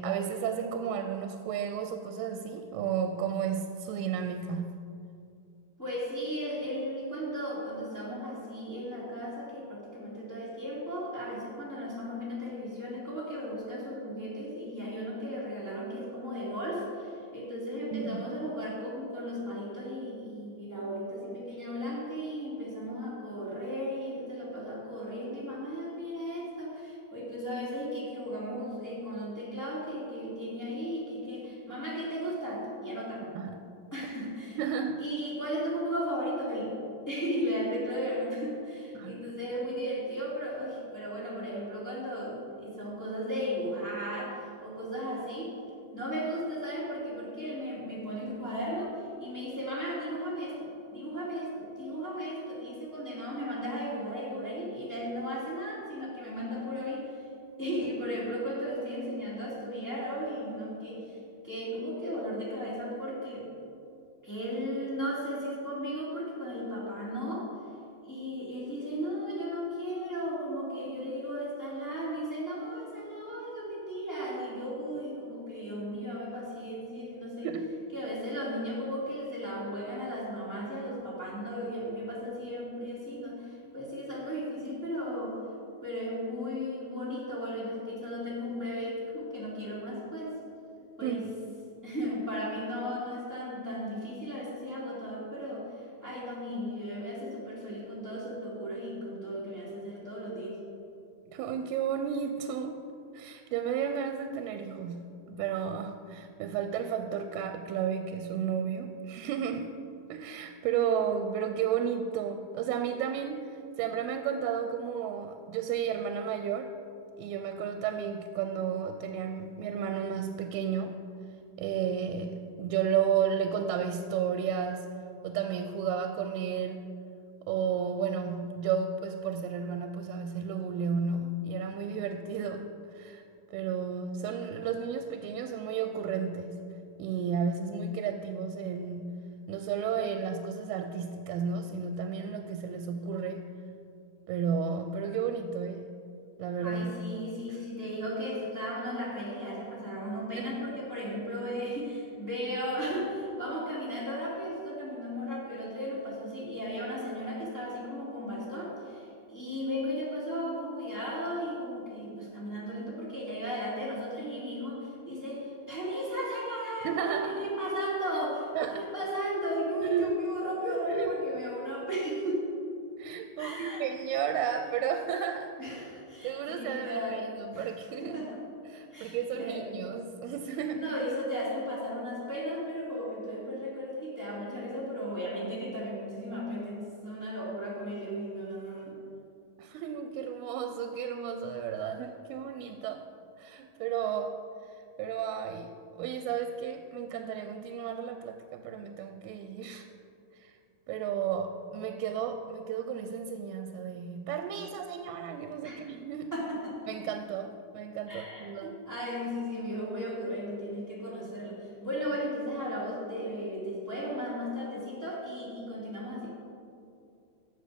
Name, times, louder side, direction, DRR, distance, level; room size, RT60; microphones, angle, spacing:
voice 1, 0.0-4.9 17.9-18.2 33.4-33.6 34.6-35.0 39.0-39.1 77.4-77.7 91.0-91.3 101.3-102.8 103.1-109.7 110.1-116.7 117.2-121.0 121.6-124.9 125.2-126.8 127.5-133.2 133.5-136.7 137.0-139.2 139.5-143.4 144.3-145.9 146.4-147.0 147.5-147.6 150.4-150.5 166.8-167.5 168.6-168.8 169.8-170.2 170.9-171.1 173.0-175.6 176.2-178.2 178.7-180.8 189.6-193.0 193.4-194.4 195.0-195.7 196.0-199.9 200.3-200.5 200.9-206.3 206.9-208.8, right 7 dB, 90° right, 7 dB, 2.5 m, -33 dB
voice 2, 5.8-33.3 33.9-34.6 35.0-36.8 37.0-45.6 45.9-57.3 57.6-61.2 61.4-63.5 64.2-67.5 68.0-77.5 77.9-85.4 85.8-90.4 91.0-91.3 91.8-100.6 146.6-172.5 173.4-173.8 175.6-177.2 177.5-177.7 178.0-178.4 178.9-179.6 180.7-189.0 205.6-205.7 206.3-206.8 208.1-216.3, equal, 5° left, -7 dB, 1.6 m, -35 dB
12.0 x 6.8 x 5.1 m, 2.5 s
omnidirectional pair, 4.3 m